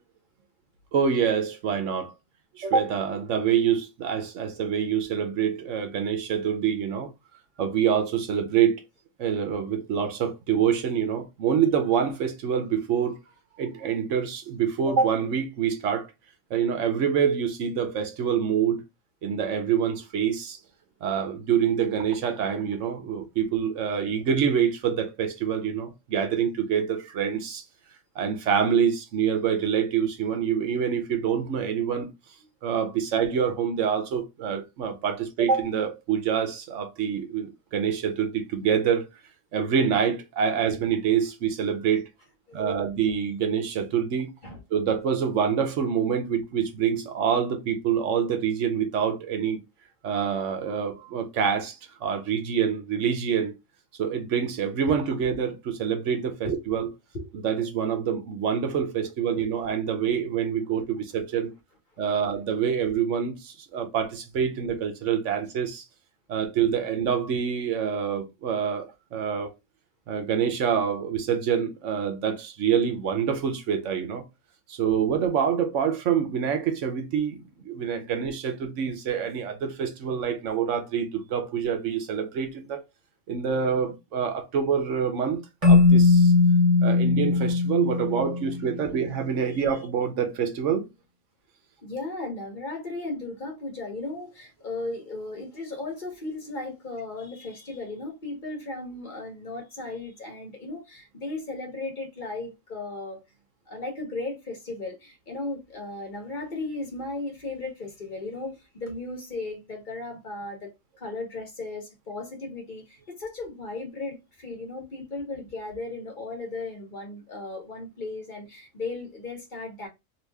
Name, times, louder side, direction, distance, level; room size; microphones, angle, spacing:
voice 1, 0.9-2.1 2.5-7.1 7.6-8.8 9.2-13.2 13.6-16.1 16.5-18.8 19.2-20.6 21.0-27.6 28.2-32.1 32.6-39.1 39.5-42.1 42.5-44.3 44.7-49.6 50.0-51.8 52.0-53.5 54.0-56.9 57.4-61.5 62.0-65.8 66.3-69.5 70.1-74.2 74.7-82.8 83.3-86.3 86.8-90.9, right 7 dB, 75° right, 1.0 m, -26 dB
voice 2, 42.5-42.9 44.4-44.6 56.4-56.6 57.1-57.3 59.3-59.4 89.5-89.7 91.8-103.2 103.7-119.9, left 2 dB, 40° left, 1.1 m, -36 dB
Keyboard (musical), 85.6-88.9, left 4 dB, 30° right, 1.1 m, -19 dB
2.9 x 2.6 x 3.3 m
omnidirectional pair, 1.3 m